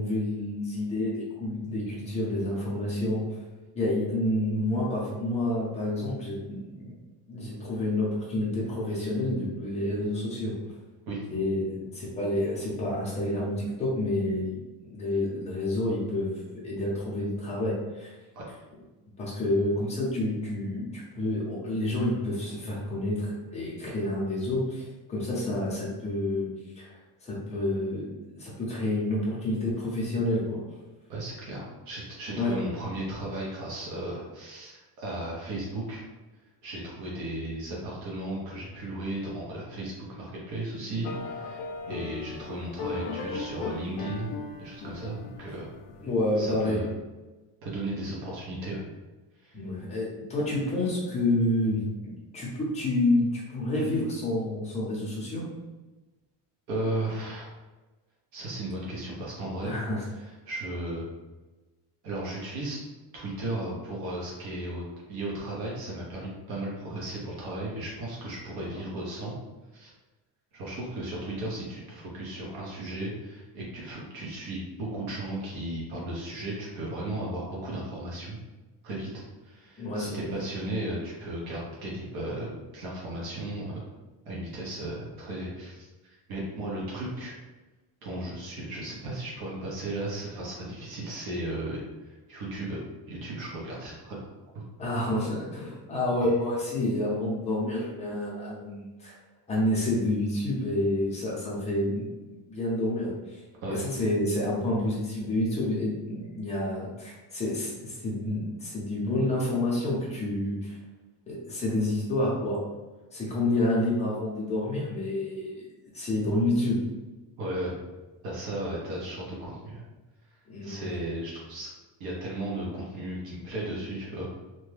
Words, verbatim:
Nouvelles idées, des coul des cultures, des informations. Il y a il mmh, moi par moi, par exemple, j'ai mmh, j'ai trouvé une opportunité professionnelle depuis les réseaux sociaux. Oui, C'est c'est pas les c'est pas Instagram ou TikTok, mais les les réseaux, ils peuvent aider à trouver du travail. ouais, Parce que comme ça, tu tu tu peux on les gens, ils peuvent se faire connaître et créer un réseau. Comme ça, ça ça peut ça peut ça peut créer une opportunité professionnelle, quoi. ouais, c'est clair. J'ai j'ai trouvé Ouais, mon premier travail grâce, heu, à Facebook. J'ai trouvé des appartements que j'ai pu louer dans la Facebook Marketplace aussi et j'ai trouvé mon travail actuel sur, heu, LinkedIn, des choses comme ça, donc heu, ouais, ça pareil. peut peut donner des opportunités, ouais. Ouais. Et toi, tu penses que tu peux tu tu pourrais vivre sans sans réseaux sociaux? Heu, Ça, c'est une bonne question parce qu'en vrai, je alors j'utilise Twitter, pour, heu, ce qui est au lié au travail. Ça m'a permis de pas mal progresser pour le travail, mais je pense que je pourrais vivre sans. Genre, je trouve que sur Twitter, si tu te focuses sur un sujet et que tu f tu suis beaucoup de gens qui parlent de ce sujet, tu peux vraiment avoir beaucoup d'informations très vite. Ouais, Si c'est tu es vrai. passionné, heu, tu peux gar gagner, bah, de l'information, heu, à une vitesse, heu, très mais moi, le truc dont je suis je sais pas si je pourrais me passer là, ça enfin, ce serait difficile, c'est, heu, YouTube. YouTube, je regarde vraiment beaucoup Ah ah ouais, et moi aussi, avant de dormir, je mets un un un essai de YouTube et ça ça me fait bien dormir. Et ouais, ça, c'est c'est un point positif de YouTube et il y a c'est c'est c'est c'est du bonne information que tu c'est des histoires, quoi. C'est comme lire un livre avant de dormir, mais c'est dans YouTube. ouais, ouais. Tu ça, ouais, tu ce genre de contenu. Mmh. C'est je trouve c il y a tellement de contenu qui me plaît dessus, tu vois?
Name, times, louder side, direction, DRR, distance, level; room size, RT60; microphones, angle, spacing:
voice 1, 0.0-3.2 3.7-6.9 7.3-10.5 11.3-14.5 14.8-18.1 19.2-20.9 21.2-26.5 26.8-26.9 27.2-28.1 28.3-30.6 32.4-32.5 46.0-46.8 49.5-55.5 59.6-60.0 79.8-80.3 94.8-99.2 99.5-102.1 102.5-103.4 103.7-110.8 111.3-112.6 113.1-115.7 115.9-116.8 120.5-120.8, left 1 dB, 15° left, -6 dB, 0.6 m, -29 dB
voice 2, 31.1-36.0 36.6-44.3 44.6-45.7 46.4-46.9 47.6-48.9 49.4-49.6 56.7-57.5 58.3-59.8 60.2-61.0 62.0-62.8 63.1-69.3 69.7-69.9 70.5-78.4 78.8-83.8 84.3-87.4 88.0-92.8 93.1-94.2 96.2-96.3 103.6-103.8 117.4-117.8 118.2-119.8 120.6-121.7 122.0-124.3, right 1 dB, 60° right, -5 dB, 0.8 m, -35 dB
sound 1, 41.0-46.3, left 4 dB, 80° left, 0.5 m, -38 dB
2.7 x 2.2 x 3.2 m, 1.2 s
cardioid pair, 180°, 42 cm